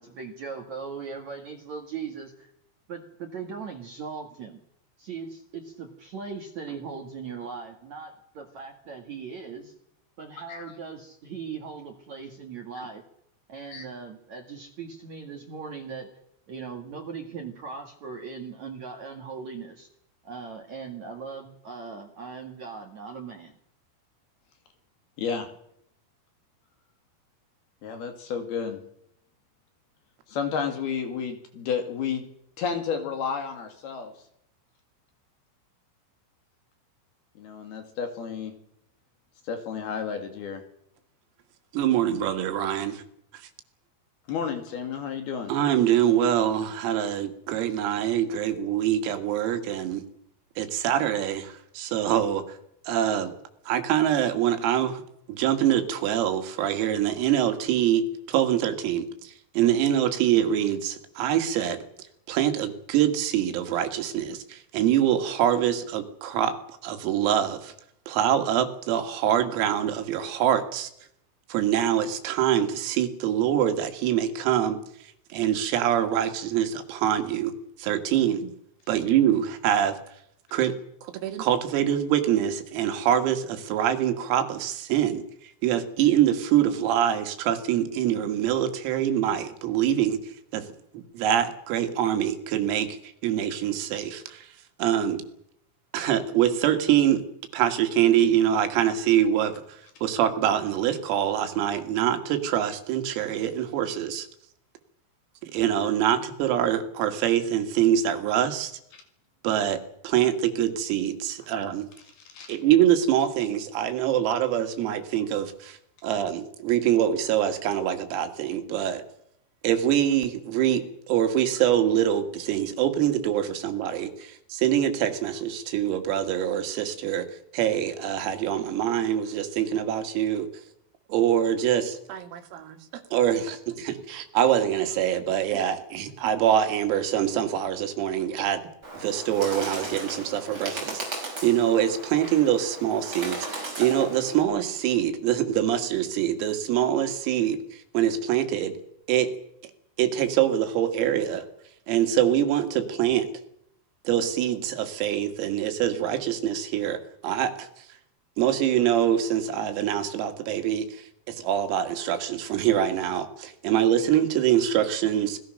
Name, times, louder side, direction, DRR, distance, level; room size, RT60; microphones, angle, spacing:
voice 1, 0.0-2.5 2.9-4.6 5.0-9.7 10.2-13.0 13.5-16.1 16.5-19.9 20.2-23.6, right 5 dB, 55° right, 4 dB, 2.1 m, -39 dB
voice 2, 25.2-25.5 27.8-28.8 30.3-32.2 32.6-34.1 37.4-38.6 39.4-40.6 44.3-45.5 108.9-109.0 112.1-112.6, left 6 dB, 55° left, 6 dB, 3.5 m, -31 dB
voice 3, 41.7-43.0 45.5-50.0 50.6-52.4 52.9-53.3 53.7-55.0 55.3-61.8 62.3-66.5 66.8-67.7 68.1-70.9 71.5-74.8 75.3-77.5 77.8-78.5 78.9-80.0 80.5-80.7 81.0-90.2 90.5-90.7 90.9-94.5 94.8-95.3 95.9-97.2 97.5-104.3 105.4-108.7 109.4-111.9 112.5-119.0 119.6-127.3 127.5-130.5 131.1-138.6 138.9-148.8 149.1-149.3 150.0-151.4 151.9-153.3 154.1-157.7 158.4-165.4, right 10 dB, 85° right, 7 dB, 4.7 m, -24 dB
Bird, 138.8-144.4, right 2 dB, 20° right, 5.9 m, -36 dB
28.0 x 19.5 x 6.5 m, 0.75 s
omnidirectional pair, 5.9 m